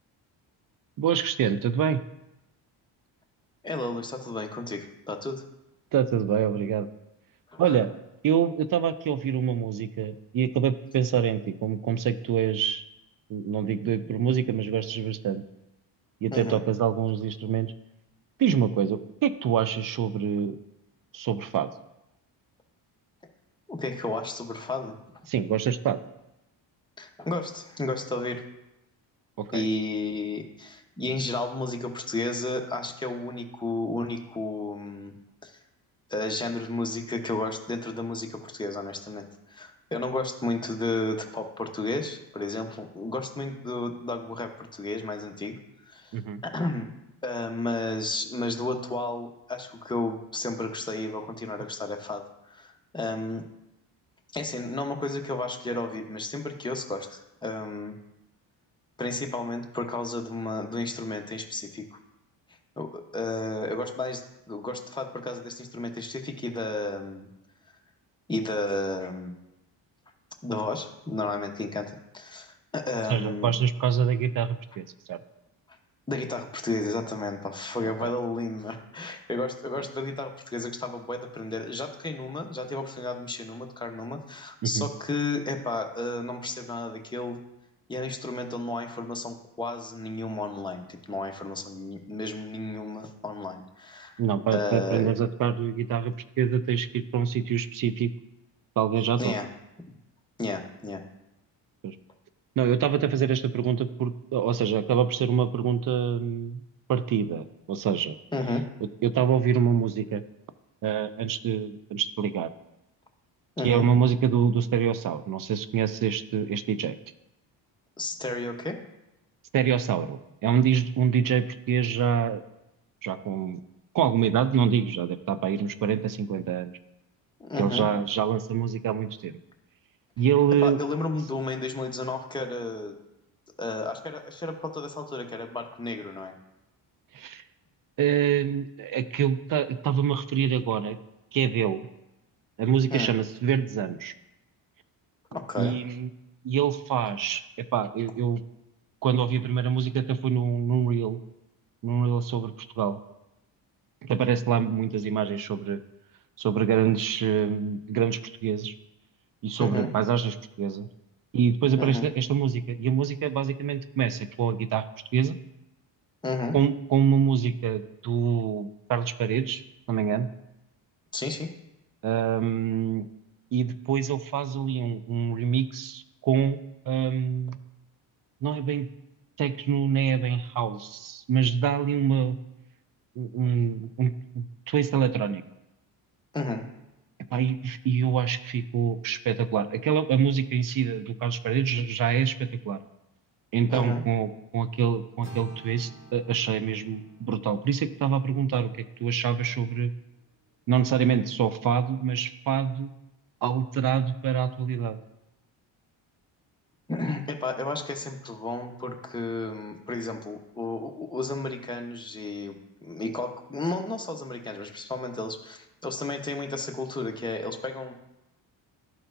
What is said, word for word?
Boas, Cristiano, tudo bem? Hello, Luís, está tudo bem contigo? Está tudo? Está tudo bem, obrigado. Olha, eu eu estava aqui a ouvir uma música e acabei por pensar em ti, como, como sei que tu és, não digo doido por música, mas gostas bastante e até Uhum. tocas alguns instrumentos. Diz-me uma coisa, o que é que tu achas sobre, sobre fado? O que é que eu acho sobre fado? Sim, gostas de fado? Gosto, gosto de ouvir. Ok. E, e em geral, de música portuguesa, acho que é o único, único hum, eh, género de música que eu gosto dentro da música portuguesa, honestamente. Eu não gosto muito de, de pop português, por exemplo. Gosto muito do, de algum rap português mais antigo. Uhum. Ah, mas, mas do atual, acho que o que eu sempre gostei e vou continuar a gostar é fado. Um, É assim, não é uma coisa que eu vá escolher ouvir, mas sempre que ouço gosto. Um, principalmente por causa de, uma, de um instrumento em específico. Eu, uh, eu gosto mais, eu gosto de fado por causa deste instrumento em específico e da, e da, da voz, normalmente quem canta. Ou seja, Um, gostas por causa da guitarra portuguesa, certo? da guitarra portuguesa, exatamente, pá, foi a bué da lindo, meu. Eu gosto, eu gosto da guitarra portuguesa, gostava bué de aprender. Já toquei numa, já tive a oportunidade de mexer numa, tocar numa, só Uhum. que, epá, uh, não percebo nada daquilo e é um instrumento onde não há informação quase nenhuma online, tipo, não há informação nenhum- mesmo nenhuma online. Não, para, para aprenderes a Uh, tocar guitarra portuguesa tens que ir para um sítio específico que alguém já toca. yeah, yeah, yeah. Pois. Não, eu estava até a fazer esta pergunta, por, ou seja, acaba por ser uma pergunta hum, partida. Ou seja, eu Uhum, eu estava a ouvir uma música ah, antes de, antes de te ligar, que é uma uhum. música do, do Stereossauro. Não sei se conheces este, este D J. Stereo quê? Stereossauro é um, dis- um D J português já, já com, com alguma idade, não digo, já deve estar para ir nos quarenta, cinquenta anos, que ele já, Uhum. já lança música há muito tempo. E Epá, eu ele, lembro-me de uma em dois mil e dezanove que era. Ah, acho que era, acho que era por volta dessa altura, que era Barco Negro, não é? eh, a que eu estava-me a referir agora, que é dele, a música Hum, chama-se Verdes Anos. ok. E, e ele faz, epá, eu, eu quando ouvi a primeira música até foi num, num reel, num reel sobre Portugal, que aparece lá muitas imagens sobre, sobre grandes, eh, grandes portugueses e sobre Uhum, paisagens portuguesas. E depois aparece uhum, esta música. E a música basicamente começa com a guitarra portuguesa, uhum. com, com uma música do Carlos Paredes, se não me engano. Sim, sim. Um, e depois ele faz ali um, um remix com, um, não é bem techno, nem é bem house, mas dá ali uma, um, um, um twist eletrónico. Uhum, Epá, e, e eu acho que ficou espetacular. Aquela, a música em si do Carlos Paredes já é espetacular. Então, uhum. com, com aquele, com aquele twist, a- achei mesmo brutal. Por isso é que estava a perguntar o que é que tu achavas sobre, não necessariamente só fado, mas fado alterado para a atualidade. Epá, eu acho que é sempre bom porque, por exemplo, o- o- os americanos e, e qual- não, não só os americanos, mas principalmente eles, eles também têm muito essa cultura que é, eles pegam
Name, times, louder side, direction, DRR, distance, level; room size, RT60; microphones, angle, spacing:
voice 1, 1.0-2.0 5.9-6.9 7.6-7.9 8.2-12.8 13.3-15.4 16.2-17.7 18.4-20.6 21.1-21.7 25.3-26.0 29.4-29.7 46.1-46.4 73.1-75.2 78.0-78.1 79.8-79.9 84.6-84.9 94.2-98.1 98.8-99.3 101.8-102.0 102.6-106.6 106.9-108.1 109.0-110.2 110.8-112.5 113.6-117.0 119.5-122.4 123.0-123.6 123.9-126.7 127.6-129.3 130.2-130.8 137.1-137.4 138.0-141.0 141.3-141.8 142.6-144.1 145.6-146.1 146.4-147.4 147.7-148.4 149.0-151.2 151.8-153.0 154.0-155.8 156.4-158.7 159.4-160.9 161.3-164.8 165.1-165.4 166.5-169.6 169.9-170.3 172.0-173.1 173.5-176.6 176.9-177.6 178.4-178.9 179.4-182.4 183.2-185.4 187.3-192.8 193.5-198.7 199.0-199.9 200.7-202.9 203.4-205.0, right 8 dB, 45° right, 14 dB, 0.5 m, -25 dB
voice 2, 3.6-5.4 7.5-7.8 16.3-16.6 23.7-24.9 27.0-28.4 29.5-35.1 35.4-35.6 36.1-45.6 45.9-46.2 46.4-46.9 47.2-53.4 54.3-57.9 59.0-62.0 62.8-64.2 64.5-67.3 68.3-69.4 70.4-73.5 76.1-87.4 87.9-94.2 94.5-95.1 99.2-99.5 100.4-101.0 108.3-108.6 113.6-113.8 118.0-118.8 127.4-127.9 130.6-132.9 133.6-136.3 142.9-143.1 145.3-145.7 159.6-159.9 161.7-162.1 166.2-166.6 171.1-171.5 186.3-186.6 193.7-194.0 206.9-217.9, left 2 dB, 10° left, 3 dB, 0.9 m, -32 dB
sound 1, 195.2-199.2, right 3 dB, 25° right, 1.8 m, -49 dB
12.5 x 4.3 x 2.6 m, 0.90 s
supercardioid pair, 70°, 49 cm